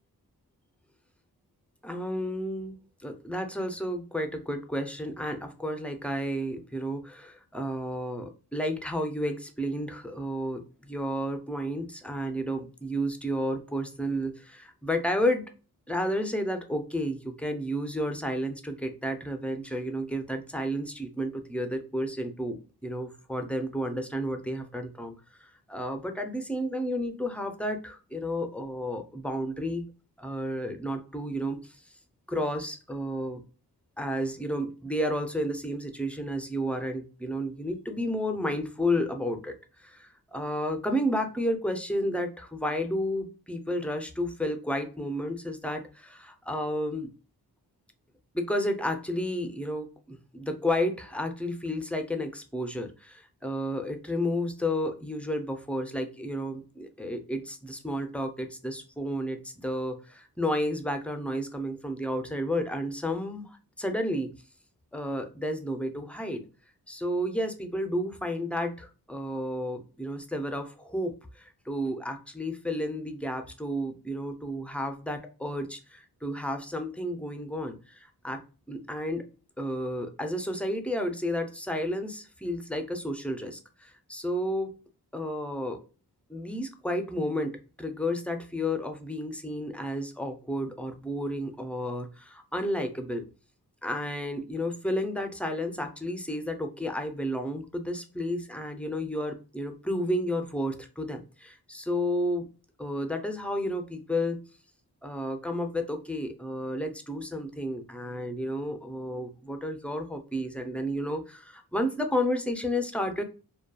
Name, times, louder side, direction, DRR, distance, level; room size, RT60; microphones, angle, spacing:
voice 1, 1.8-2.8 3.0-15.5 15.9-29.9 30.2-31.7 32.3-33.4 34.0-39.5 39.8-47.1 48.3-64.3 64.9-66.4 66.9-78.4 78.7-79.3 79.6-84.8 85.1-85.8 86.3-93.3 93.8-102.5 102.8-104.4 105.0-113.2, equal, 5° left, 5 dB, 0.4 m, -32 dB
2.7 x 2.2 x 2.2 m, 0.34 s
cardioid pair, 55°, 40 cm